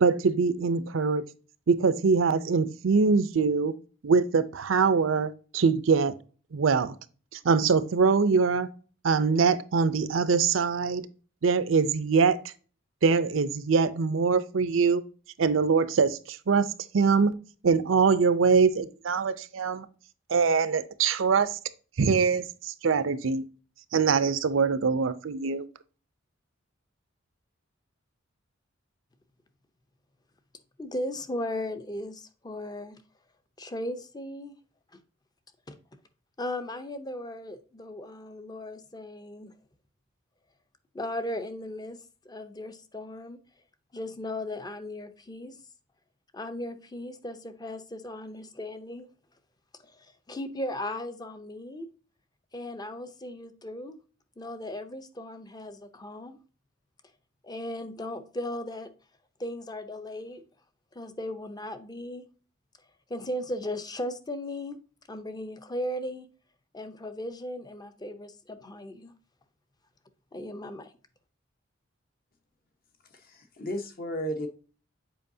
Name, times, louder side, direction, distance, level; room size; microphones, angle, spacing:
voice 1, 0.0-1.2 1.7-3.7 4.0-6.1 6.5-7.0 7.3-8.7 9.0-11.1 11.4-12.5 13.0-15.0 15.4-17.3 17.6-19.9 20.3-21.6 22.0-23.4 23.9-25.7, right 5 dB, 75° right, 0.5 m, -23 dB
voice 2, 30.8-33.0 33.6-34.5 35.7-35.8 36.4-39.5 40.9-42.0 42.2-43.4 43.9-45.6 46.3-49.1 49.8-51.9 52.5-54.0 54.4-56.4 57.4-58.9 59.4-60.4 60.9-62.2 63.1-64.8 65.1-66.3 66.7-69.1 70.3-70.9, left 1 dB, 20° left, 0.6 m, -37 dB
voice 3, 73.2-74.5, equal, 50° left, 1.0 m, -33 dB
7.7 x 4.7 x 2.7 m
head